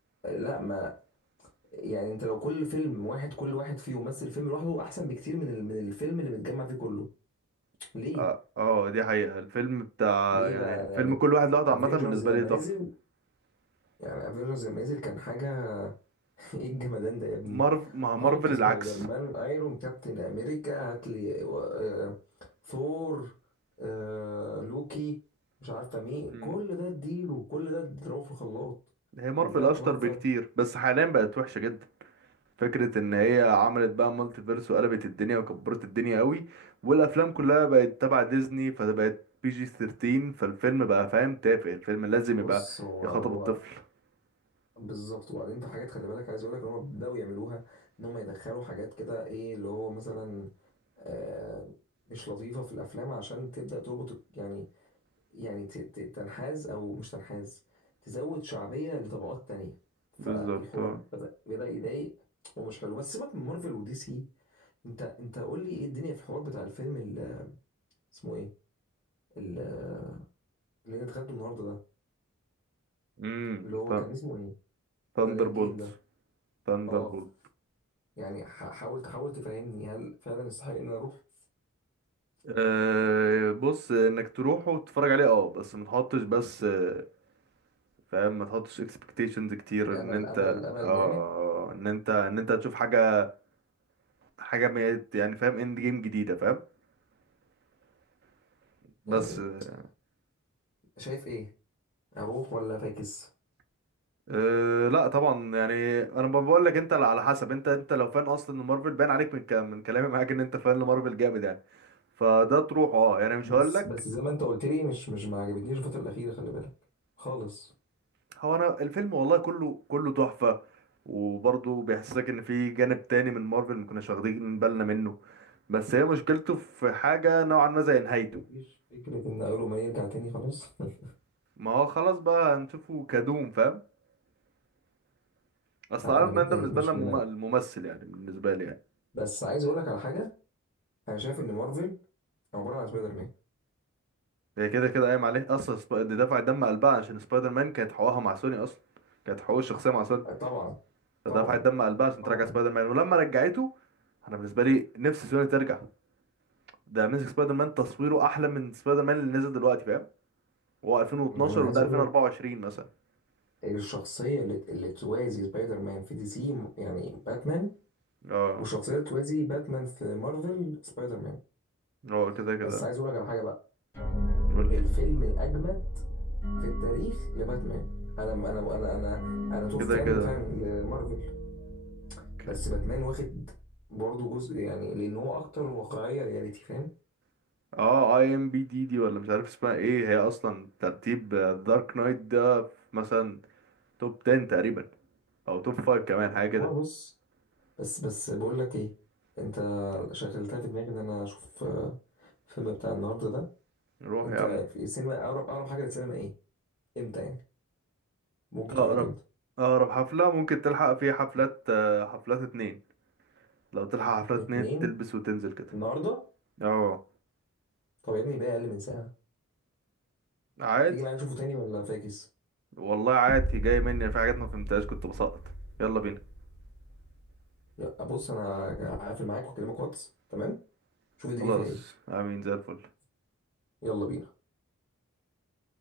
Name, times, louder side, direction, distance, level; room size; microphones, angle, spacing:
voice 1, 0.2-1.0 1.7-7.1 7.8-8.3 10.3-11.2 11.7-12.9 14.0-15.9 16.4-17.6 18.2-22.2 22.7-23.3 23.8-25.2 25.6-28.8 29.4-30.2 42.4-43.6 44.8-50.5 51.0-51.7 52.1-54.7 55.3-57.5 58.0-59.7 60.2-62.1 62.6-64.3 64.6-67.5 68.2-68.5 69.4-70.2 70.8-71.8 73.6-74.5 75.2-75.9 76.9-77.1 78.2-81.2 89.8-91.2 99.1-99.4 101.0-101.5 102.1-103.3 113.4-116.7 117.2-117.7 128.5-128.6 128.9-131.1 136.0-137.2 139.1-140.3 141.1-142.0 142.5-143.3 150.2-150.8 151.3-151.7 152.2-152.6 161.3-162.1 163.6-167.7 168.6-171.4 172.6-173.6 174.7-175.8 176.6-177.9 178.2-181.3 182.4-183.5 183.9-186.9 196.5-197.1 197.8-198.9 199.4-203.5 204.2-206.3 207.0-207.4 208.5-209.1 214.4-214.9 215.7-216.2 218.0-219.1 220.9-222.2 227.8-230.6 231.2-231.8 233.8-234.3, equal, 40° left, 1.0 m, -34 dB
voice 2, 8.2-12.6 17.5-18.8 26.3-26.5 29.2-31.8 32.6-39.1 39.4-42.6 43.0-43.7 60.2-61.0 73.2-74.0 75.2-75.7 76.7-77.3 82.4-87.0 88.1-93.3 94.4-96.6 99.1-99.6 104.3-111.5 112.2-113.8 118.4-120.5 121.1-125.1 125.7-128.4 131.6-133.8 135.9-138.7 144.6-148.7 149.3-150.2 151.3-153.7 154.2-155.8 156.9-160.0 160.8-162.8 168.3-168.6 172.0-172.8 174.5-174.7 179.8-180.3 187.8-192.6 192.9-193.4 194.0-194.8 195.5-196.7 204.0-204.6 208.7-209.0 209.6-212.8 213.7-215.5 216.6-217.0 220.6-220.9 222.8-225.3 225.8-226.2 231.4-231.6 232.1-232.8, right 5 dB, 50° right, 0.3 m, -26 dB
sound 1, 173.9-183.6, equal, 10° left, 0.5 m, -31 dB
sound 2, 223.3-227.3, equal, 90° left, 1.0 m, -34 dB
2.4 x 2.3 x 2.4 m
head